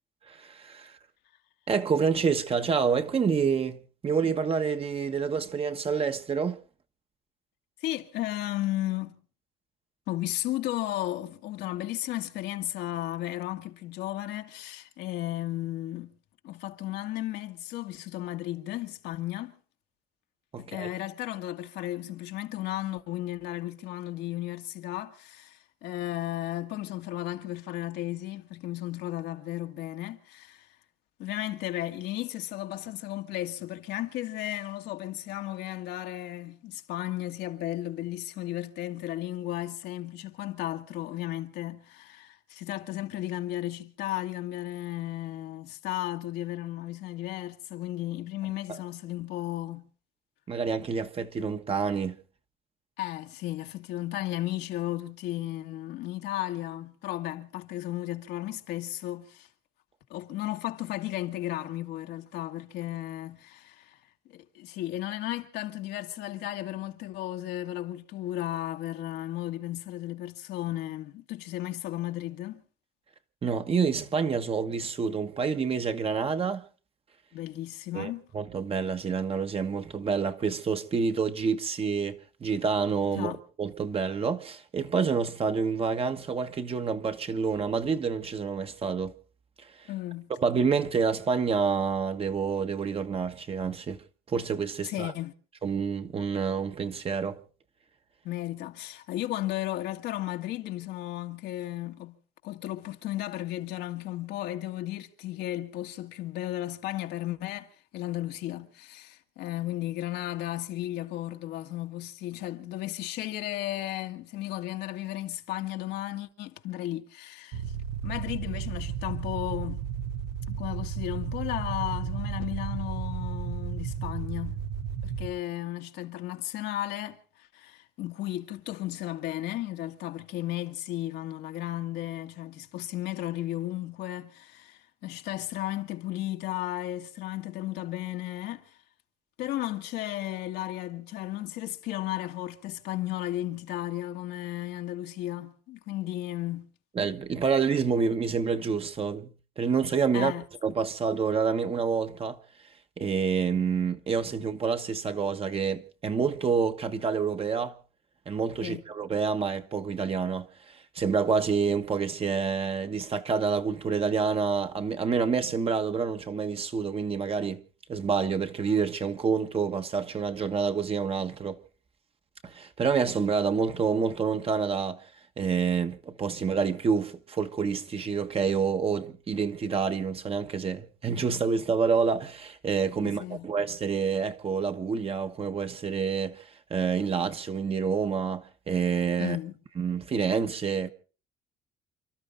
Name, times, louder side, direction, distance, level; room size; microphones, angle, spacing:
voice 1, 0.3-0.9 1.7-6.6 20.5-20.9 50.5-52.2 73.4-76.6 77.9-83.3 83.6-89.1 90.3-94.0 94.3-95.1 95.6-97.4 146.9-150.3 150.6-152.4 153.0-157.8 158.3-167.6 167.9-171.6 172.4-175.0 175.4-189.4 189.8-190.9, right 5 dB, 35° right, 1.4 m, -28 dB
voice 2, 7.8-9.2 10.1-16.1 16.4-19.6 20.6-30.7 31.2-49.9 53.0-59.5 60.1-64.0 64.3-72.6 77.3-78.3 83.1-83.4 89.9-90.3 94.8-95.3 98.2-102.2 102.4-117.6 118.0-119.8 120.5-124.6 125.0-138.8 139.4-146.7 150.1-150.5 158.6-158.8 183.0-183.5 189.2-189.5, left 14 dB, 85° left, 1.8 m, -34 dB
sound 1, 117.5-125.3, right 8 dB, 85° right, 2.7 m, -33 dB
29.0 x 12.5 x 3.8 m
cardioid pair, 110°, 17 cm